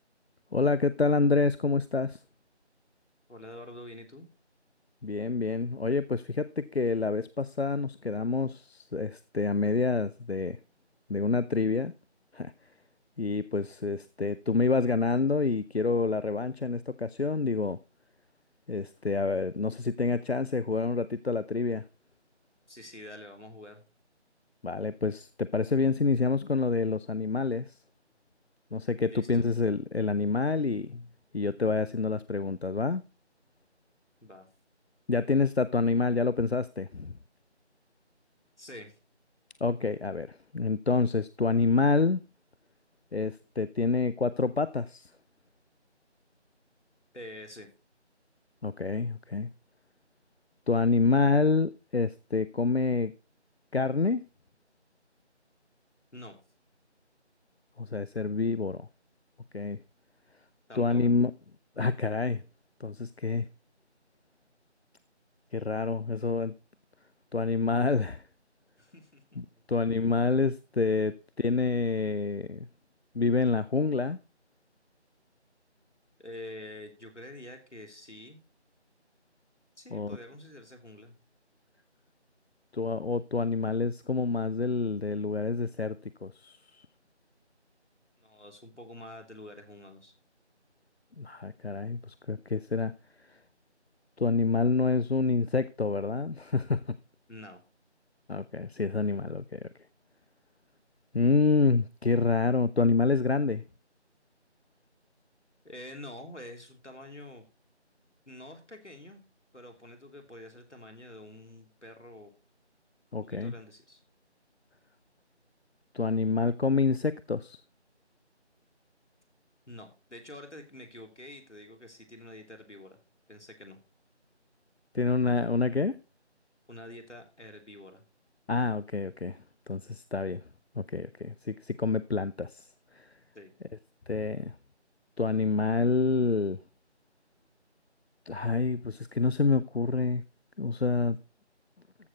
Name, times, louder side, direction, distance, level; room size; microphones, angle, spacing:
voice 1, 0.5-2.2 5.0-10.6 11.1-11.9 12.3-12.5 13.2-17.8 18.7-21.8 24.6-27.8 28.7-31.0 31.3-33.0 35.1-37.1 39.6-42.2 43.1-45.1 48.6-49.5 50.7-53.1 53.7-54.2 57.8-58.8 59.5-59.8 60.7-61.3 61.8-62.4 62.8-63.5 65.5-66.5 67.3-68.2 69.4-72.7 73.1-74.2 79.9-80.2 82.7-86.9 91.2-92.9 94.2-97.0 98.3-99.6 101.1-103.6 113.1-113.5 115.9-117.6 124.9-126.0 128.5-129.4 129.7-130.4 130.8-132.7 132.9-133.1 134.1-134.5 135.2-136.6 138.3-140.2 140.6-141.2, left 4 dB, 65° left, 0.6 m, -27 dB
voice 2, 3.3-4.3 22.7-23.8 29.1-29.3 34.2-34.5 38.6-39.0 47.1-47.7 56.1-56.4 60.7-61.0 68.8-69.6 76.2-78.4 79.8-81.2 88.2-90.1 97.3-97.6 105.6-107.4 108.2-109.2 109.5-112.3 113.2-114.0 119.7-123.0 123.3-123.8 126.7-128.0 133.3-133.5, left 1 dB, 80° left, 3.3 m, -47 dB
14.0 x 6.5 x 4.0 m
figure-of-eight pair, 170°, 35 cm